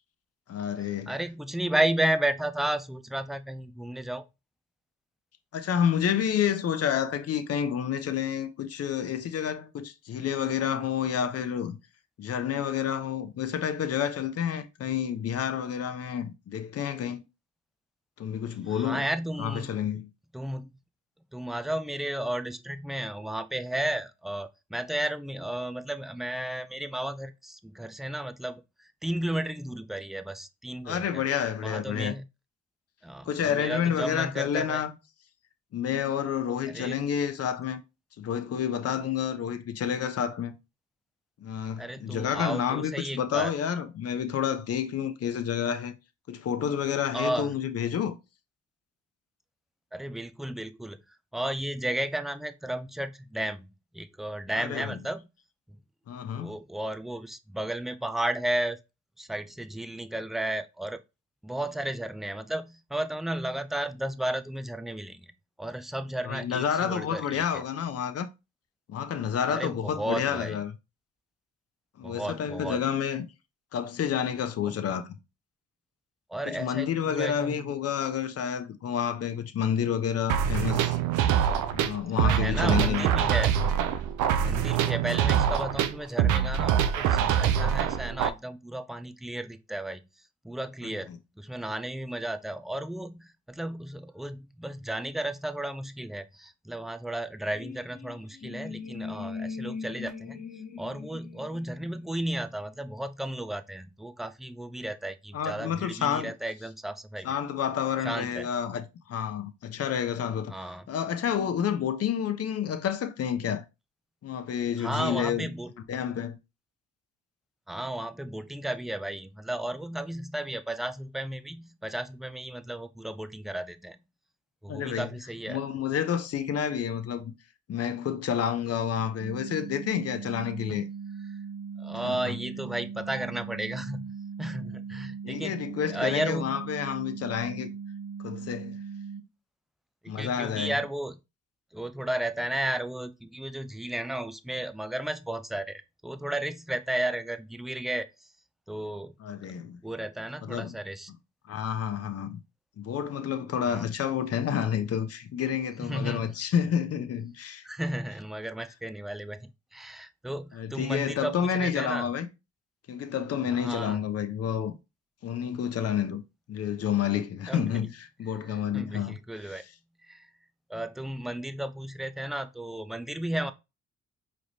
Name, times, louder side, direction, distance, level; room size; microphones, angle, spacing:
voice 1, 0.5-1.2 5.5-11.8 12.2-17.2 18.2-19.1 19.4-20.1 30.8-32.1 33.3-35.0 35.7-37.8 38.2-40.5 41.4-46.0 46.3-48.2 54.5-54.9 56.1-56.6 66.3-68.3 68.9-70.7 72.0-73.3 73.7-75.2 76.5-81.0 81.7-83.1 91.1-91.2 105.3-106.3 107.2-113.6 114.2-115.5 115.9-116.4 124.7-125.1 125.5-127.3 127.7-130.9 132.0-132.3 135.2-137.7 138.2-138.8 140.1-140.8 149.2-149.8 150.4-150.8 151.5-152.4 152.8-157.6 160.5-162.3 162.9-164.7 165.2-166.2 166.5-169.2 169.4-169.6, left 8 dB, 55° left, 0.7 m, -29 dB
voice 2, 1.1-4.2 18.7-19.7 20.3-20.7 21.3-28.6 29.0-31.2 31.6-32.3 33.0-34.8 36.7-37.0 41.8-43.5 47.1-47.5 49.9-51.0 51.3-55.2 56.4-58.8 59.2-61.0 61.4-65.3 65.6-67.6 69.5-70.6 72.0-72.8 76.3-77.7 82.2-83.5 84.3-90.0 90.4-91.1 91.4-100.4 100.8-107.3 108.0-108.5 110.5-110.8 114.8-115.7 117.7-124.0 124.6-125.6 130.7-130.8 131.8-134.1 134.4-135.6 135.9-136.6 140.0-141.2 141.7-148.1 148.7-149.1 149.8-151.1 153.6-153.8 155.8-156.2 157.7-162.1 163.6-164.0 167.5-167.7 168.5-169.6 170.0-170.3 170.7-173.5, right 1 dB, ahead, 0.3 m, -33 dB
sound 1, 80.3-88.3, right 9 dB, 90° right, 0.5 m, -25 dB
sound 2, 97.5-102.4, left 5 dB, 25° left, 0.9 m, -40 dB
sound 3, 129.2-139.2, right 6 dB, 45° right, 1.0 m, -39 dB
4.7 x 3.1 x 2.7 m
cardioid pair, 90°, 30 cm